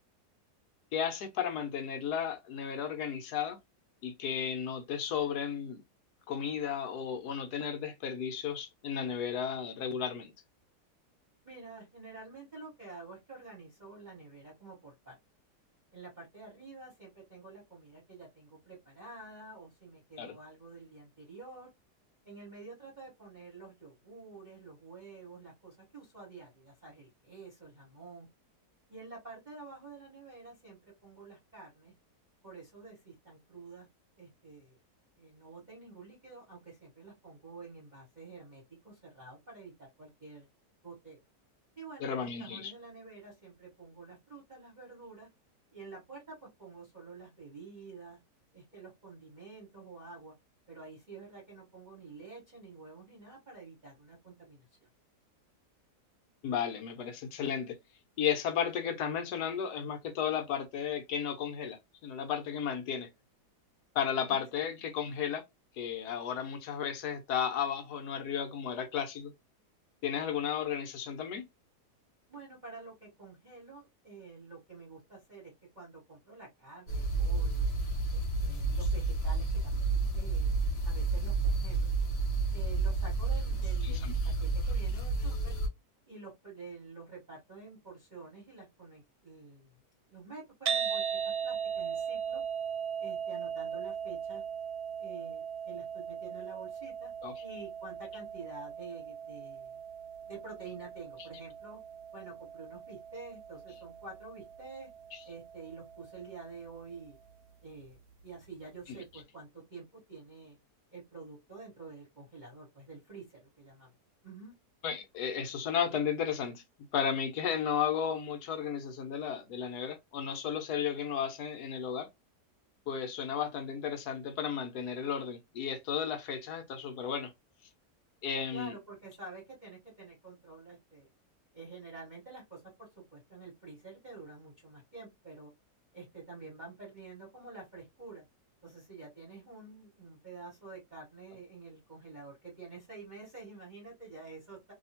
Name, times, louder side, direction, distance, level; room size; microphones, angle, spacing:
voice 1, 0.9-3.6 4.0-5.8 6.3-10.3 20.2-20.3 42.0-42.7 56.4-57.8 58.2-63.1 63.9-65.4 65.8-69.3 70.0-71.5 83.8-84.2 97.2-97.3 105.1-105.2 108.9-109.0 114.8-116.6 116.9-122.1 122.9-127.3 128.2-128.7, left 8 dB, 70° left, 1.2 m, -34 dB
voice 2, 11.4-15.1 15.9-21.7 22.2-28.3 28.9-31.9 32.4-33.9 34.2-34.8 35.2-40.5 40.8-41.2 41.8-45.3 45.7-46.3 46.6-48.2 48.5-50.3 50.7-54.9 64.3-64.6 72.3-77.7 78.1-81.9 82.5-84.1 84.4-85.5 86.1-89.7 90.1-92.4 93.0-94.4 95.0-97.1 97.4-99.7 100.2-101.8 102.1-104.9 105.2-107.2 107.6-108.0 108.2-110.6 110.9-113.9 114.2-114.5 128.5-131.1 131.5-135.5 135.9-138.2 138.6-144.7, right 4 dB, 30° right, 1.2 m, -49 dB
sound 1, 76.9-85.7, right 3 dB, 50° left, 0.8 m, -30 dB
sound 2, 90.7-106.9, right 7 dB, 85° right, 1.3 m, -39 dB
2.8 x 2.7 x 2.8 m
omnidirectional pair, 1.8 m